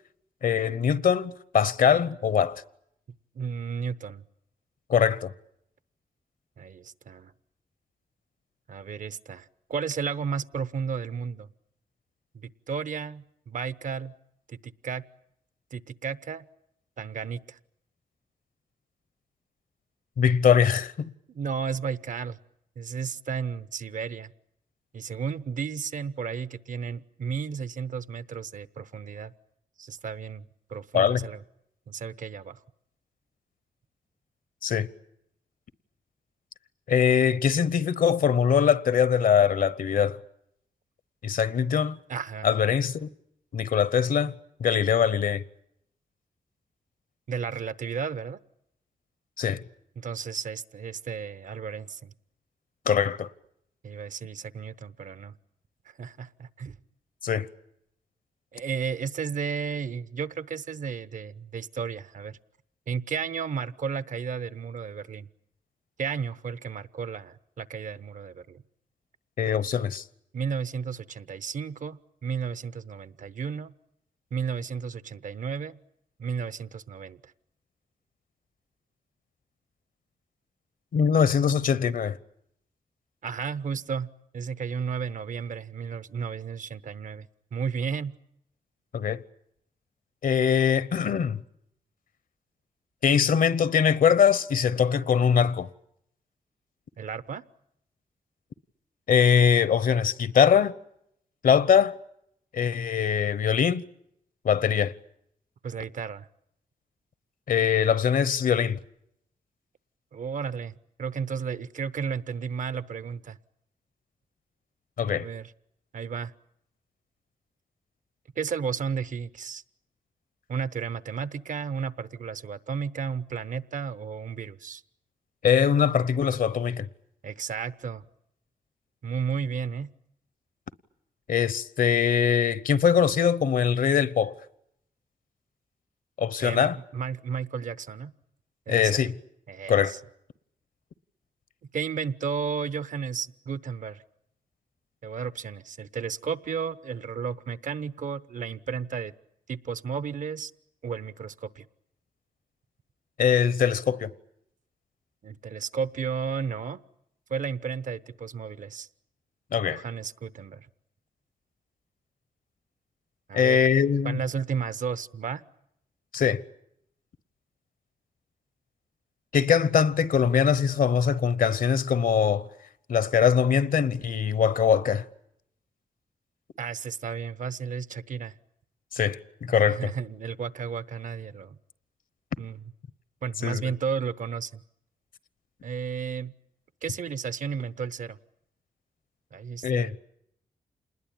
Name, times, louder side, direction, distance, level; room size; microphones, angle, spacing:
voice 1, 0.4-2.6 4.9-5.3 20.2-21.1 30.9-31.3 34.6-34.9 36.9-40.2 41.2-42.0 42.4-43.1 43.5-44.3 44.6-45.4 49.4-49.6 52.9-53.3 57.2-57.5 69.4-70.0 80.9-82.2 88.9-89.2 90.2-91.4 93.0-95.7 99.1-100.7 101.4-101.9 102.5-103.8 104.4-104.9 107.5-108.8 115.0-115.3 125.4-126.9 131.3-134.3 136.2-136.8 138.7-139.1 139.7-139.9 153.2-154.1 159.5-159.8 163.3-164.2 166.1-166.4 169.3-172.5 172.9-175.0 178.9-179.9 183.4-183.7 189.6-189.9, left 7 dB, 70° left, 1.0 m, -22 dB
voice 2, 3.3-4.2 6.6-7.3 8.7-11.5 12.3-14.1 14.5-15.0 15.7-16.4 17.0-17.6 21.3-22.4 22.8-24.3 24.9-29.3 29.8-31.4 31.9-32.6 42.1-42.5 47.3-48.4 50.0-52.1 53.8-55.3 55.9-56.8 58.5-62.4 62.9-65.3 66.0-68.6 70.3-73.7 74.3-75.8 76.2-77.3 83.2-84.1 84.3-88.2 97.0-97.4 105.6-106.3 110.1-113.4 115.1-115.5 115.9-116.3 118.4-119.6 120.5-124.8 127.2-128.0 129.0-129.9 136.4-138.1 138.7-139.0 139.5-140.0 141.7-144.0 145.0-149.1 149.5-150.5 150.8-151.7 155.2-156.8 157.3-158.9 159.7-160.7 163.3-163.6 164.0-165.4 176.6-178.4 179.7-181.6 182.4-182.6 183.2-184.6 185.6-186.3 186.8-188.2 189.3-190.0, right 6 dB, 60° right, 0.9 m, -33 dB
28.0 x 20.5 x 8.9 m
wide cardioid pair, 125°, 15 cm